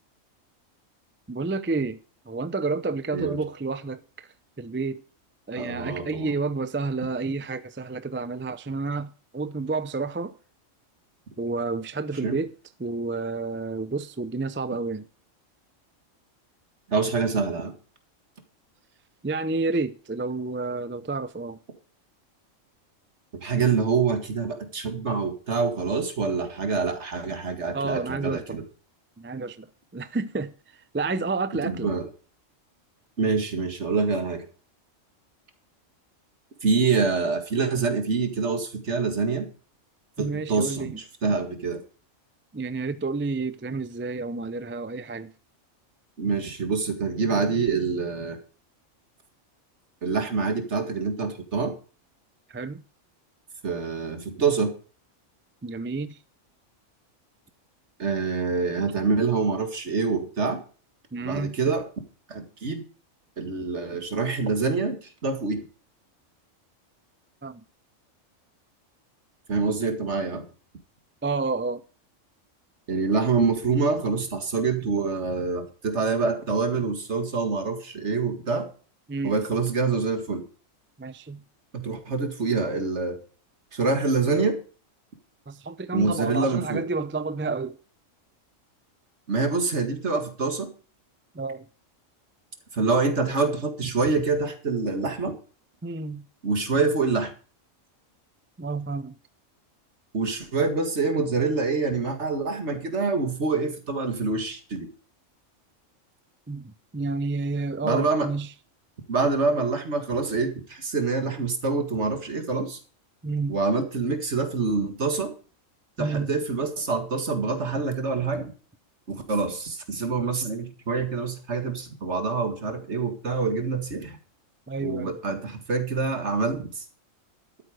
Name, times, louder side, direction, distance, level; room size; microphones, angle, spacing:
voice 1, 1.3-2.0 2.3-4.0 4.6-5.0 5.5-10.3 11.4-12.5 12.8-15.1 19.2-21.6 27.7-28.6 29.2-29.7 29.9-31.9 40.2-41.0 42.5-45.3 52.5-52.8 55.6-56.2 61.1-61.6 67.4-67.6 71.2-71.8 79.1-79.4 81.0-81.4 85.5-87.8 91.3-91.7 95.8-96.3 98.6-99.1 106.5-108.5 113.2-113.6 116.0-116.3 124.7-125.2, right 3 dB, 20° right, 0.3 m, -30 dB
voice 2, 5.6-6.3 12.2-12.4 16.9-17.7 23.4-28.6 31.6-32.1 33.2-34.5 36.6-39.5 40.2-40.9 41.2-41.8 46.2-48.4 50.0-51.7 53.6-54.7 58.0-60.6 61.2-61.8 62.3-62.8 63.4-65.6 69.5-70.4 72.9-78.7 79.2-80.5 81.7-83.2 83.7-84.6 85.9-86.8 89.3-90.7 92.7-95.4 96.4-97.3 100.1-104.9 107.8-108.3 109.1-112.8 113.5-115.3 116.0-118.5 119.1-124.2 124.8-126.9, right 4 dB, 60° right, 2.2 m, -26 dB
12.5 x 9.2 x 5.0 m
omnidirectional pair, 1.4 m